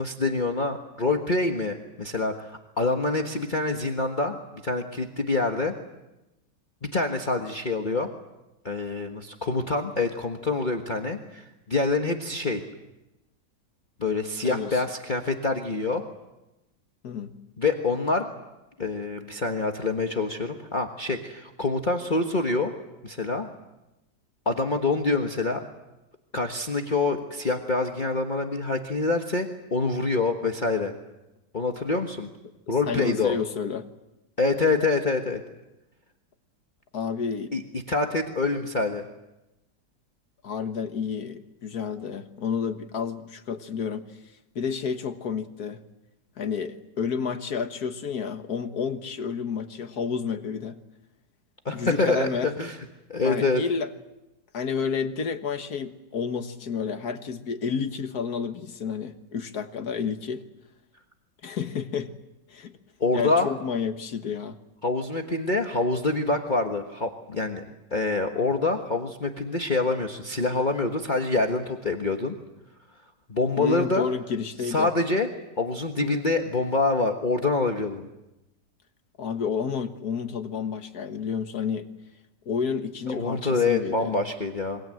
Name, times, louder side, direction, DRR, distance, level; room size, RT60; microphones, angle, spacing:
voice 1, 0.0-5.7 6.9-8.1 8.6-12.6 14.0-16.0 17.6-18.3 18.8-22.7 23.0-23.5 24.4-25.6 26.3-30.9 31.5-32.3 32.7-33.4 34.4-35.4 37.5-37.6 37.9-39.0 51.6-52.8 53.1-53.6 63.0-63.5 64.8-67.6 67.9-72.3 73.3-74.1 74.7-75.3 75.6-78.1 83.1-84.8, left 3 dB, 30° left, 3 dB, 1.5 m, -26 dB
voice 2, 14.4-14.8 17.0-17.3 32.9-33.9 36.9-37.5 40.4-44.1 44.6-45.8 46.4-50.8 51.7-52.5 53.2-53.9 54.5-60.4 61.4-62.1 62.5-62.8 63.1-64.6 73.6-74.9 79.2-81.9 82.5-84.1, left 6 dB, 65° left, 8 dB, 1.8 m, -30 dB
27.0 x 23.5 x 7.8 m, 0.97 s
omnidirectional pair, 1.8 m